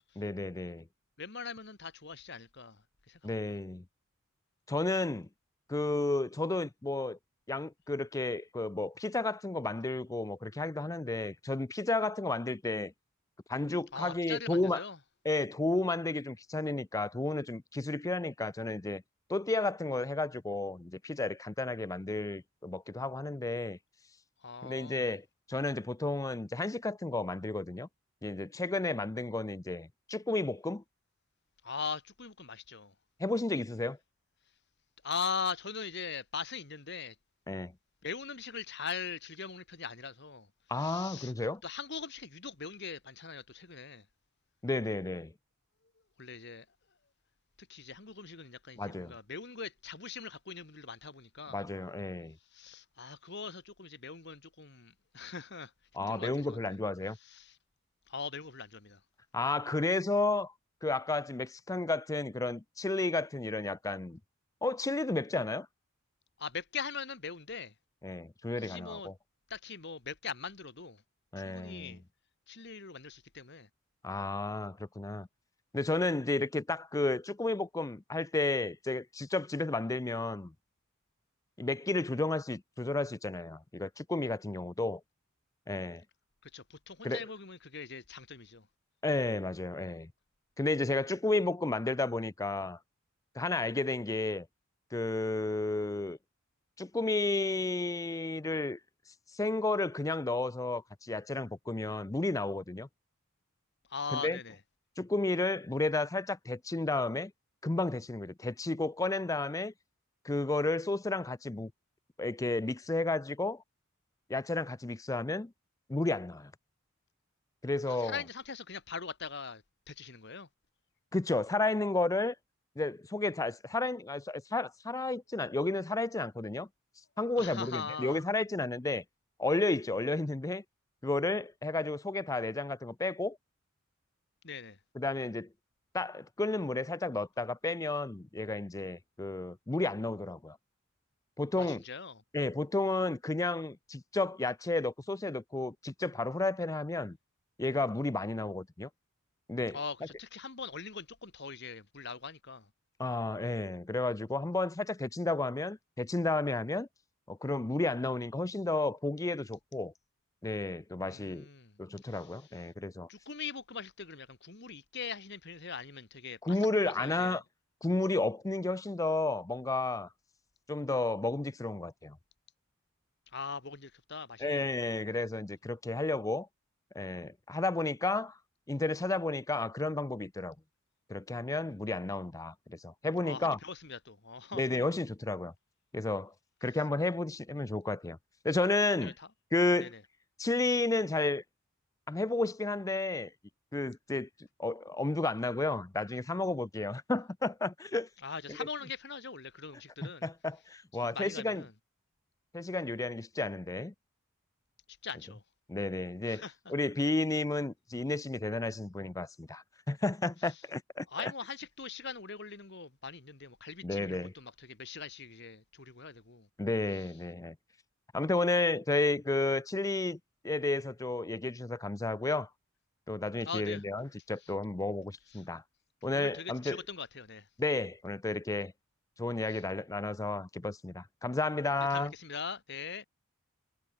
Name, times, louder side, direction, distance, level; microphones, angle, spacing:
voice 1, 0.2-0.8 3.2-3.8 4.7-5.3 5.7-7.2 7.5-12.9 13.5-14.8 15.3-19.0 19.3-23.8 24.6-27.9 28.2-30.8 33.2-34.0 37.5-37.7 40.7-41.6 44.6-45.3 48.8-49.1 51.5-52.4 55.9-57.2 59.3-60.5 60.8-64.2 64.6-65.7 68.0-69.1 71.3-72.0 74.0-75.3 75.7-80.5 81.6-85.0 85.7-86.0 87.0-87.2 89.0-90.1 90.6-92.8 93.4-94.5 94.9-96.2 96.8-98.8 99.3-102.9 104.1-104.4 105.0-107.3 107.6-109.7 110.2-111.7 112.2-113.6 114.3-115.5 115.9-116.5 117.6-118.2 121.1-122.4 122.8-126.7 127.2-129.0 129.4-130.6 131.0-133.4 135.0-135.5 135.9-140.6 141.4-141.8 142.3-147.2 147.6-148.9 149.5-149.8 153.0-156.9 157.3-159.9 160.4-161.5 161.8-163.1 166.4-167.4 167.8-170.1 170.7-172.2 174.4-176.5 176.9-178.4 178.7-180.5 181.1-183.6 184.5-185.5 185.9-186.3 186.6-188.2 188.4-189.1 189.5-189.9 190.4-191.4 192.1-193.3 193.7-198.1 200.0-201.6 202.5-203.9 205.7-206.4 206.7-211.3 213.8-214.3 216.6-217.6 218.1-220.2 220.4-222.5 223.1-225.6 226.0-226.8 227.6-228.7 229.2-232.1, left 2 dB, 15° left, 0.4 m, -32 dB
voice 2, 1.2-3.5 13.9-15.0 24.4-25.1 31.6-32.9 35.0-37.1 38.0-40.5 40.7-41.3 41.6-44.0 46.2-46.7 47.6-51.6 52.5-55.7 56.0-56.6 57.2-57.6 58.1-59.0 66.4-67.7 68.6-69.1 69.5-71.0 71.4-72.0 72.5-73.7 86.4-88.7 103.9-104.6 117.9-120.5 127.4-128.2 134.4-134.8 141.6-142.2 149.7-152.7 161.1-162.5 163.1-166.6 166.8-167.4 173.3-174.6 183.2-185.0 189.0-189.3 189.8-190.0 198.2-200.3 201.0-201.7 205.0-205.4 206.3-206.5 211.1-216.5 216.9-217.1 223.4-223.8 225.3-225.4 226.1-227.5 229.5-229.6 231.9-233.0, left 5 dB, 55° left, 1.6 m, -41 dB
head